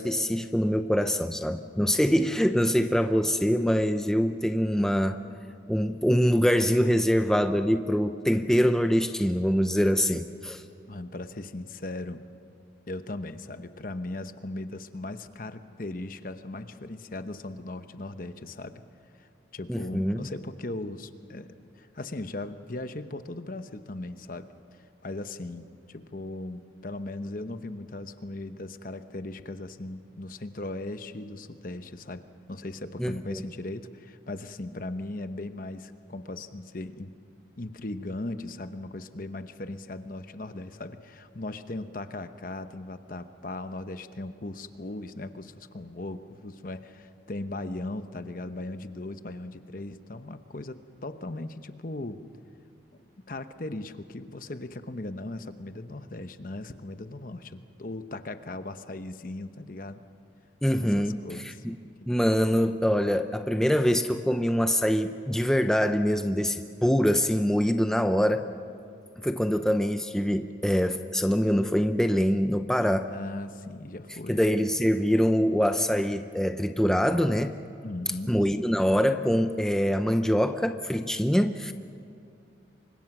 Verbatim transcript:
específico no meu coração, sabe? Não sei, não sei para você, mas eu tenho uma um, um lugarzinho reservado ali pro tempero nordestino, vamos dizer assim. Mano, pra ser sincero, eu também, sabe? Pra mim, as comidas mais características, mais diferenciadas são do Norte e Nordeste, sabe? Tipo, não sei Uhum. porque os. é, assim, eu já viajei por todo o Brasil também, sabe? Mas assim, tipo, pelo menos eu não vi muitas comidas características assim no Centro-Oeste e do Sudeste, sabe? Não sei se é porque eu não conheço Uhum. direito, mas assim, pra mim é bem mais, como posso dizer, in- intrigante, sabe? Uma coisa bem mais diferenciada do Norte e Nordeste, sabe? O Norte tem o tacacá, tem o vatapá, o Nordeste tem o cuscuz, né? Cuscuz com ovo, cuscuz, é, tem baião, tá ligado? Baião de dois, baião de três, então uma coisa totalmente, tipo, característico, que você vê que a comida não, essa comida é do Nordeste, não, essa comida é do Norte. O tacacá, o açaizinho, tá ligado? Essas Uhum. coisas. Mano, olha, a primeira vez que eu comi um açaí de verdade mesmo, desse puro, assim, moído na hora, foi quando eu também estive, é, se eu não me engano, foi em Belém, no Pará. Ah, sim, já Que foi. daí eles serviram o, o açaí é, triturado, né? Uhum. Moído na hora, com é, a mandioca fritinha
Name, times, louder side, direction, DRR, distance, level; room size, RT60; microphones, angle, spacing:
voice 1, 0.0-5.2 5.7-10.6 19.7-20.3 33.0-33.4 60.6-61.8 62.1-68.5 69.2-73.1 74.3-77.5 78.3-81.7, equal, 5° left, 7 dB, 0.5 m, -24 dB
voice 2, 10.9-12.2 12.9-18.8 19.1-37.1 37.6-52.2 53.0-60.0 60.8-61.9 73.1-74.5 77.8-78.4, left 2 dB, 45° left, 10 dB, 0.9 m, -38 dB
28.5 x 24.5 x 6.0 m, 2.4 s
head